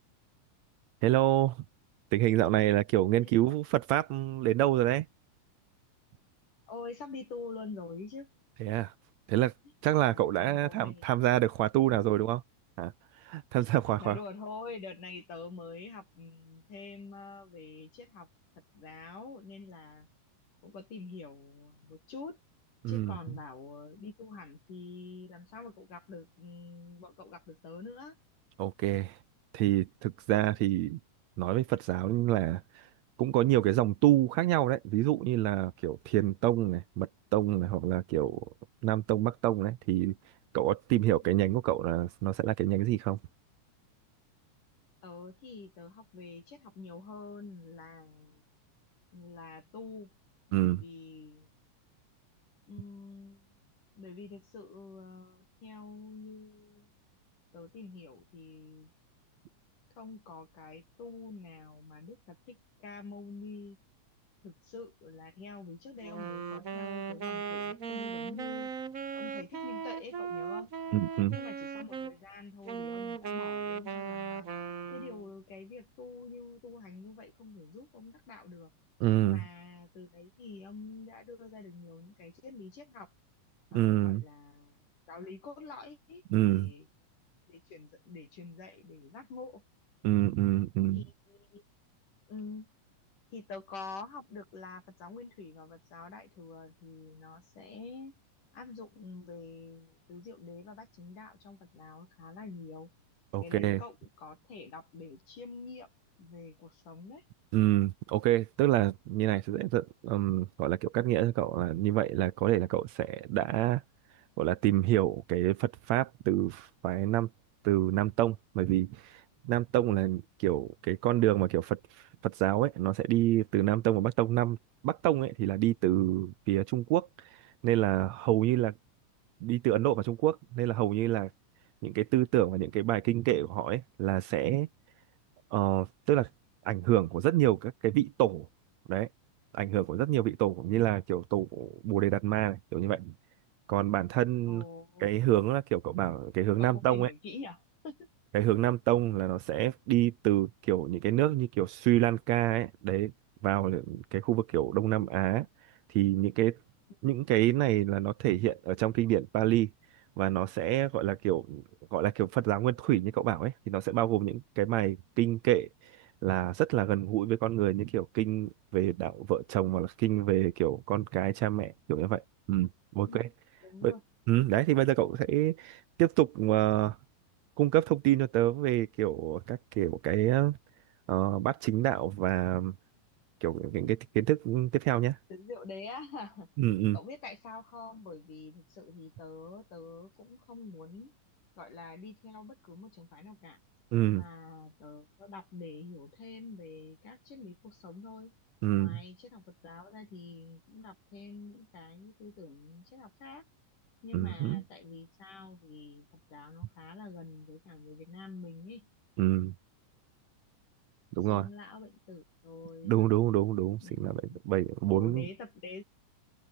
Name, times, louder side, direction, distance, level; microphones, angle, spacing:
voice 1, 1.0-1.6 2.1-5.1 8.6-8.9 9.3-9.5 9.8-12.4 12.8-12.9 13.3-14.2 22.8-23.2 28.6-29.2 29.5-31.0 31.4-32.8 33.2-38.5 38.8-40.2 40.5-43.2 50.5-50.8 70.9-71.4 79.0-79.5 83.7-84.2 86.3-86.7 90.0-91.0 103.3-103.8 107.5-113.8 114.4-117.3 117.6-121.8 122.2-124.6 124.8-127.1 127.6-128.7 129.4-131.3 131.8-134.7 135.5-136.3 136.7-138.5 138.9-139.1 139.5-143.1 143.7-144.6 145.0-147.1 148.3-153.1 153.4-155.5 155.9-156.6 157.0-159.7 160.2-161.6 161.9-165.9 166.2-173.3 173.8-173.9 174.3-177.0 177.6-180.6 181.1-182.8 183.4-185.2 186.6-187.0 193.9-194.2 198.6-199.0 204.1-204.6 209.2-209.5 211.1-211.5 212.8-215.3, right 15 dB, 75° right, 1.8 m, -27 dB
voice 2, 3.2-3.6 6.7-8.3 10.1-11.1 11.3-11.4 11.9-12.1 13.6-13.7 14.0-18.3 18.7-20.1 20.6-22.4 22.9-28.2 41.2-41.4 45.0-48.4 49.1-50.1 50.5-51.5 52.7-53.5 54.0-56.9 57.5-58.9 60.0-63.8 64.4-68.8 69.1-70.7 71.3-74.5 74.9-78.7 79.2-83.1 83.7-86.9 87.5-89.6 90.9-91.6 92.3-92.7 93.3-98.1 98.5-102.9 103.4-105.9 106.2-107.3 132.5-132.7 144.5-145.3 146.6-148.1 173.1-173.3 173.6-174.0 185.3-186.5 186.9-191.1 191.6-193.6 194.1-198.3 198.8-203.5 204.0-208.9 211.3-213.1 213.8-214.4 214.9-215.8, left 4 dB, 85° left, 8.5 m, -46 dB
Wind instrument woodwind instrument, 66.0-72.1 72.6-75.3, right 6 dB, 40° right, 1.2 m, -38 dB
omnidirectional pair, 3.6 m